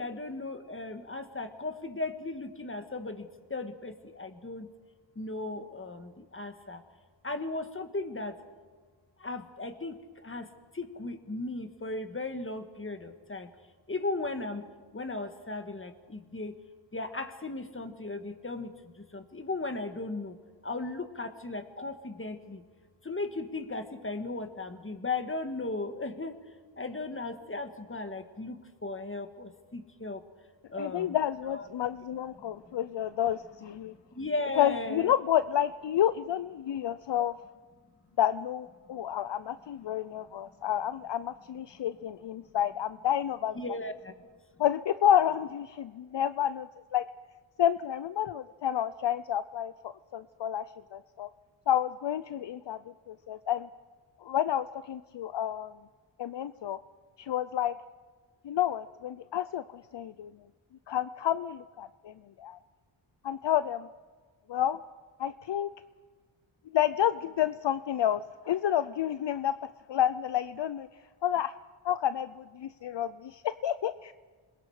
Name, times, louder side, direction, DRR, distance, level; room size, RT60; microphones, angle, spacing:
voice 1, 0.0-4.7 5.1-6.8 7.2-8.3 9.2-10.5 10.7-13.5 13.9-14.7 14.9-16.6 16.9-20.4 20.6-22.6 23.0-26.4 26.8-30.2 30.7-31.2 31.5-31.7 32.4-32.7 34.1-35.1 43.5-44.1, left 2 dB, 25° left, 8 dB, 1.7 m, -36 dB
voice 2, 30.8-33.9 34.6-37.4 38.2-43.6 44.6-47.0 47.6-50.6 50.9-51.3 51.7-52.8 53.1-53.7 54.2-55.7 56.2-56.8 57.2-57.7 58.4-60.3 60.9-62.6 63.2-63.9 64.5-64.8 65.2-65.7 66.7-69.6 69.9-70.9 71.2-71.5 71.8-74.1, left 10 dB, 65° left, 14 dB, 0.6 m, -29 dB
27.0 x 21.5 x 4.9 m, 1.5 s
wide cardioid pair, 80°, 48 cm